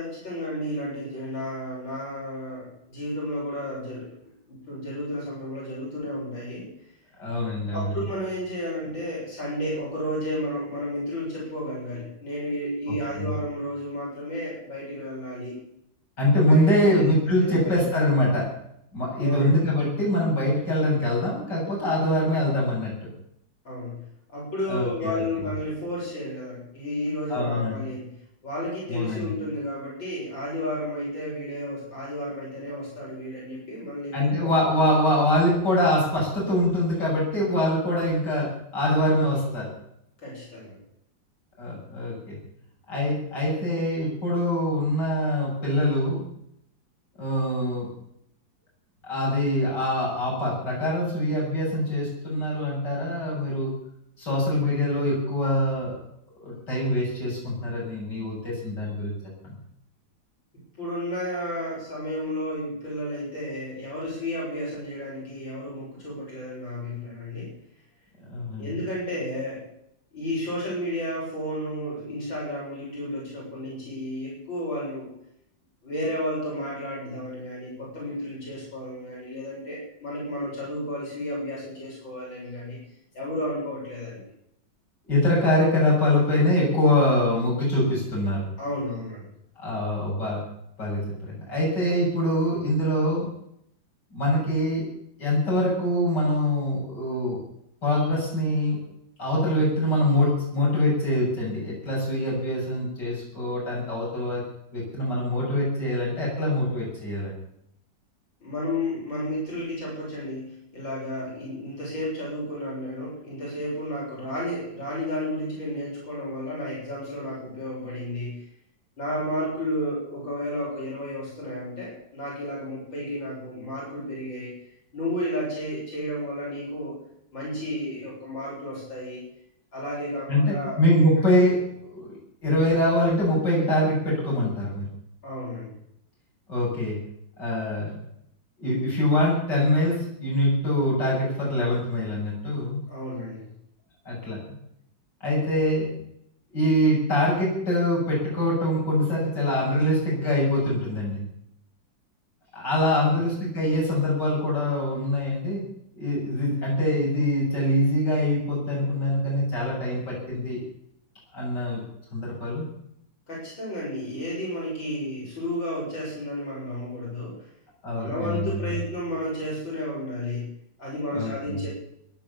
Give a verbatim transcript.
ఖచ్చితంగా అండి. ఇలాంటి జ నా నా జీవితంలో గూడా జరు ఇప్పుడు జరుగుతున్న సమయంలో జరుగుతూనే ఉంటాయి. అవునండి. అప్పుడు అవునండి. మనం ఏం చేయాలంటే సండే ఒకరోజే మనం మన మిత్రులకు చెప్పుకోగలగాలి. నేను ఈ ఈ ఓకే. ఆదివారం రోజు మాత్రమే బయటికి వెళ్ళాలి. అంటే ముందే బయటికెళ్ళి మిత్రులకి ప్రశాంతంగా చెప్పేస్తారనమాట. మ ఇది ఉంది అవునండి. కాబట్టి మనం బయటికెళ్ళడానికి ఎళ్దాం. కాకపోతే ఆదివారమే ఎళ్దామన్నట్టు. అవును. అప్పుడు ఓకే. వాళ్ళు ఓకే. మనల్ని ఫోర్స్ చేయరు గదా! ఈ ఈ రోజే అవునండి. రావాలి. వాళ్ళకి తెలిసి అవునండి. ఉంటుంది గాబట్టి, ఆదివారం అయితే వీడే వస్ ఆదివారం అయితేనే వస్తాడు వీడని జెప్పి మనల్ని అంటే వా పిలుచుకొని వా వా వాళ్ళకి కూడా ఆ స్పష్టత ఉంటుంది కాబట్టి, వాళ్ళు కూడా ఇంకా ఆదివారమే వస్తారు. ఖచ్చితంగా. ఓ ఓకే. అయి అయితే ఇప్పుడు ఉన్న పిల్లలు ఆహ్, అది ఆహ్, ఆ ప ప్రకారం స్వీయ అభ్యాసం చేస్తున్నారు అంటారా? మీరు సోషల్ మీడియాలో ఎక్కువ టైమ్ వేస్ట్ చేసుకుంటున్నారని మీ ఉద్దేశం దాని గురించి చెప్పండి? ఇప్పుడున్న సమయంలో ఈ పిల్లలైతే ఎవరు స్వీయ అభ్యాసం జేయడానికి ఎవరు మొక్కు చూపట్లేదని నా అభిప్రాయం అండి. అవునండి. ఎందుకంటే, ఈ సోషల్ మీడియా, ఫోను, ఇన్‌స్టాగ్రామ్, యూట్యూబ్‌లొచ్చినప్పటి నుంచి ఎక్కువ వాళ్ళు వేరే వాళ్ళతో మాట్లాడదామని గాని, కొత్త మిత్రుల్ని చేసుకోవాలని గాని, లేదంటే మనకి మనం చదువుకోవాలి, స్వీయ అభ్యాసం చేసుకోవాలి అని గాని ఎవరు అనుకోవట్లేదండి. ఇతర కార్యకలాపాలపైనే ఎక్కువ మొగ్గు చూపిస్తున్నారు. అవునవునండి. ఆ! బా బాగా చెప్పారండి. అయితే ఇప్పుడు ఇందులో మనకి ఎంతవరకు మనం ఆహ్, ప్రోగ్రెస్‌ని అవతల వ్యక్తిని మనం మోట్స్ మోటివేట్ చేయొచ్చండి. ఎట్లా స్వీయ అభ్యాసం చేసుకోవటానికి అవతల వ వ్యక్తిని మనం మోటివేట్ చేయాలంటే ఎట్లా మోటివేట్ చేయాలండి? మనం మన మిత్రులకి చెప్పొచ్చండి. ఇలాగా ఇన్ ఇంతసేపు చదువుకున్నాను నేను. ఇంతసేపు నాకు రాని రాని దాని గురించి నేను నేర్చుకోవడం వల్ల నా ఎగ్జామ్స్‌లో నాకు ఉపయోగపడింది. నా మార్కులు ఒకవేళ ఒక ఇరవై వస్తున్నాయంటే, నాకిలాగ ముప్పైకి నాకు మార్కులు పెరిగాయి. నువ్వు ఇలా చే చేయడం వల్ల నీకు మంచి ఒక మార్కులొస్తాయి. అలాగే అంటే కాకుండా మీకు ముప్పై, ఇరవై రావాలంటే ముప్పైకి టార్గెట్ పెట్టుకోమంటారు మీరు. అవునండి. ఓకే. ఆహ్, ఇ ఇఫ్ యూ వాంట్ పది miles you need to target for పదకొండవ మైల్ అన్నట్టు అవునండి. అట్లా. అయితే ఈ టార్గెట్ పెట్టుకోవటం కొన్నిసార్లు చాలా అన్‌రియలిస్టిక్‌గా అయిపోతుంటుందండి. అలా అన్‌రియలిస్టిక్‌గా అయ్యే సందర్భాలు కూడా ఉన్నాయండి. ఇ ఇది అంటే ఇది చాలా ఈజీగా అయిపోద్దనుకున్నాను కానీ చాలా టైం పట్టింది అన్న సందర్భాలు? ఖచ్చితంగా అండి. ఏది మనకి సులువుగా వచ్చేస్తుందని మనం నమ్మకూడదు. మన ఓకే అండి. వంతు అవును. ప్రయత్నం మనం చేస్తూనే ఉండాలి. అది మనం ఓకే. సాధించే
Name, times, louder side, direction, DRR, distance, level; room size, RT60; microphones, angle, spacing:
voice 1, 0.0-4.1 4.5-6.7 7.7-15.5 16.5-17.0 17.5-17.8 19.2-19.6 23.6-24.0 24.3-28.1 28.4-34.5 40.2-40.8 60.5-67.5 68.6-69.6 70.1-75.1 75.8-82.8 83.1-84.3 88.6-89.3 108.4-118.4 119.0-124.6 124.9-127.0 127.3-129.2 129.7-130.8 135.2-135.8 142.9-143.5 153.0-153.2 163.3-167.5 167.9-170.5 170.8-171.7, left 1 dB, 75° left, -5 dB, 7.8 m, -32 dB
voice 2, 7.2-7.8 12.9-13.3 16.2-18.5 18.9-22.9 24.7-25.2 27.3-27.8 28.9-29.3 34.1-39.7 41.6-42.4 42.9-46.2 47.2-47.9 49.0-53.7 54.2-56.0 56.4-59.1 59.4-59.5 68.3-68.7 85.1-88.4 89.6-90.4 90.8-93.3 94.1-94.9 95.2-97.4 97.8-98.8 99.2-104.4 104.7-107.3 130.3-134.8 136.5-137.0 137.4-138.0 138.6-142.8 144.1-144.4 145.2-145.9 146.5-151.2 152.5-155.6 155.9-160.6 161.3-161.8 162.1-162.6 167.8-168.6 171.1-171.6, left 1 dB, 60° left, -5 dB, 8.1 m, -24 dB
18.0 x 10.5 x 7.2 m, 0.74 s
omnidirectional pair, 2.1 m